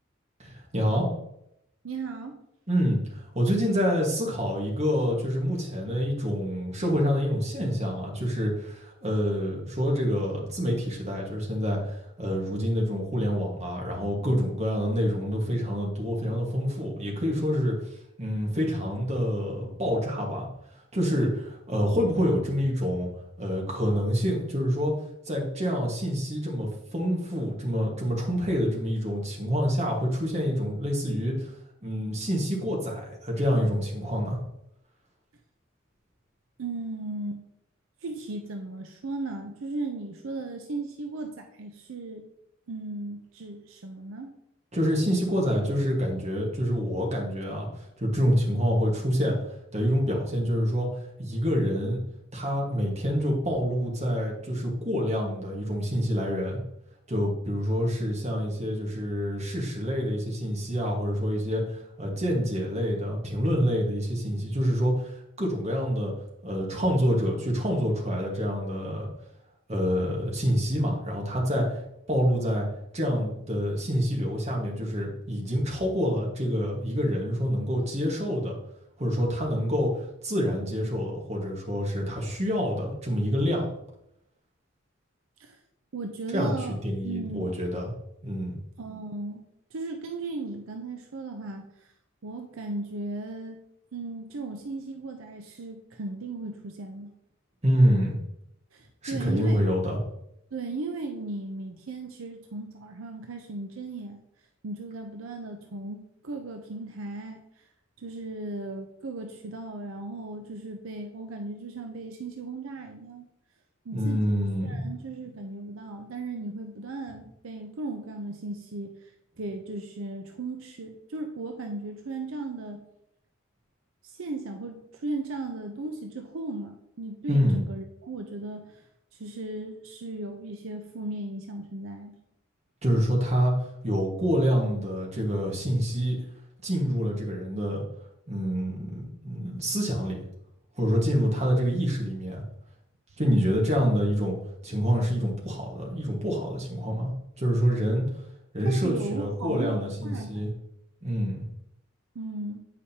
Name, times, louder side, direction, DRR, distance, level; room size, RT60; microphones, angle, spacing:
voice 1, 0.4-1.1 2.7-20.5 20.9-23.1 23.4-24.9 25.3-31.5 31.8-34.4 44.7-49.3 49.7-50.9 51.2-52.0 52.3-56.6 57.1-66.1 66.4-69.1 69.7-71.8 72.1-72.7 72.9-78.6 79.0-83.7 86.3-87.9 88.2-88.5 97.6-98.2 99.0-100.0 113.9-114.8 127.3-127.6 132.8-133.5 133.8-136.2 136.6-137.8 138.3-140.2 140.8-142.4 143.2-144.3 144.6-147.1 147.4-148.2 148.5-150.5 151.0-151.5, equal, 35° right, -2 dB, 1.5 m, -27 dB
voice 2, 1.8-2.4 36.6-37.4 38.0-42.3 42.7-44.3 85.4-85.6 85.9-86.8 87.0-87.5 88.8-89.4 89.7-91.9 92.2-93.6 93.9-97.1 98.7-99.6 100.5-104.2 104.6-107.4 108.0-113.2 113.9-118.9 119.4-122.8 124.0-128.8 129.2-132.2 148.6-150.4 152.1-152.6, right 2 dB, 75° right, 4 dB, 0.6 m, -36 dB
8.6 x 5.0 x 2.8 m, 0.78 s
head